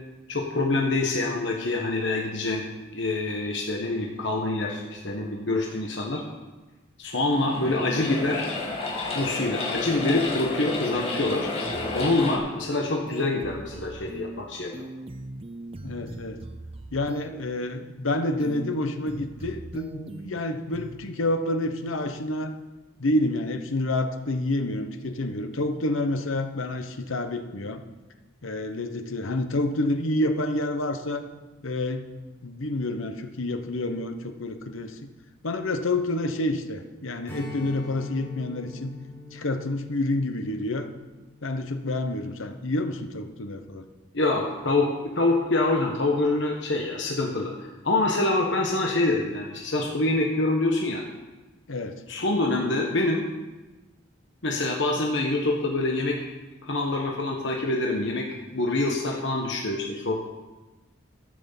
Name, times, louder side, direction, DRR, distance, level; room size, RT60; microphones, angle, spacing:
voice 1, 0.3-2.6 2.9-6.2 7.0-8.5 9.1-11.5 11.9-14.9 44.1-44.9 45.2-51.0 52.1-53.2 54.4-56.2 56.6-58.2 58.5-60.2, left 2 dB, 60° left, 0 dB, 1.3 m, -25 dB
sound 1, 7.2-12.4, left 2 dB, 30° left, 2.2 m, -31 dB
sound 2, 11.6-12.4 13.1-14.4 14.7-17.4 18.4-18.7 19.1-20.4 20.7-21.1, right 2 dB, 30° right, 0.5 m, -40 dB
voice 2, 15.8-16.4 16.9-22.5 23.0-27.8 28.4-31.2 31.6-32.1 32.4-35.1 35.4-38.9 39.3-40.9 41.4-43.8 51.7-52.0, left 1 dB, 80° left, 7 dB, 1.0 m, -28 dB
Strum, 37.3-42.0, left 2 dB, 10° left, 3.9 m, -43 dB
14.0 x 6.2 x 7.2 m, 1.2 s
head